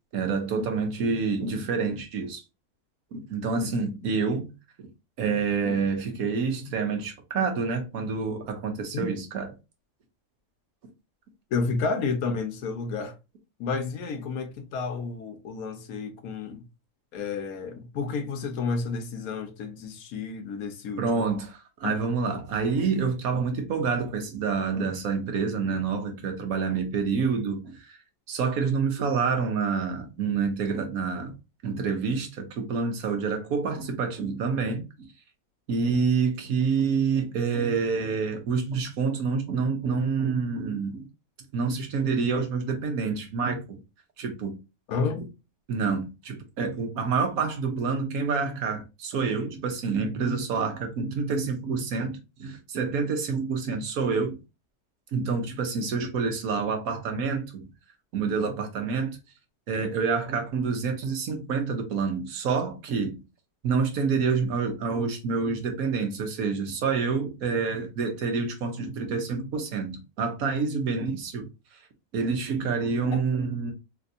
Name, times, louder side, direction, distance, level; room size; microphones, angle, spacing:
voice 1, 0.1-2.4 3.1-4.5 5.2-9.5 21.0-28.0 28.3-31.3 31.6-34.8 35.7-41.0 41.5-43.8 44.2-44.6 45.7-54.4 55.1-57.7 58.1-59.2 59.7-63.2 63.6-71.5 72.1-73.7, right 5 dB, 75° right, 1.3 m, -27 dB
voice 2, 11.5-13.1 13.6-16.7 17.1-21.3 21.8-21.9 44.9-45.3, left 4 dB, 80° left, 1.2 m, -31 dB
3.4 x 2.9 x 2.6 m
omnidirectional pair, 1.5 m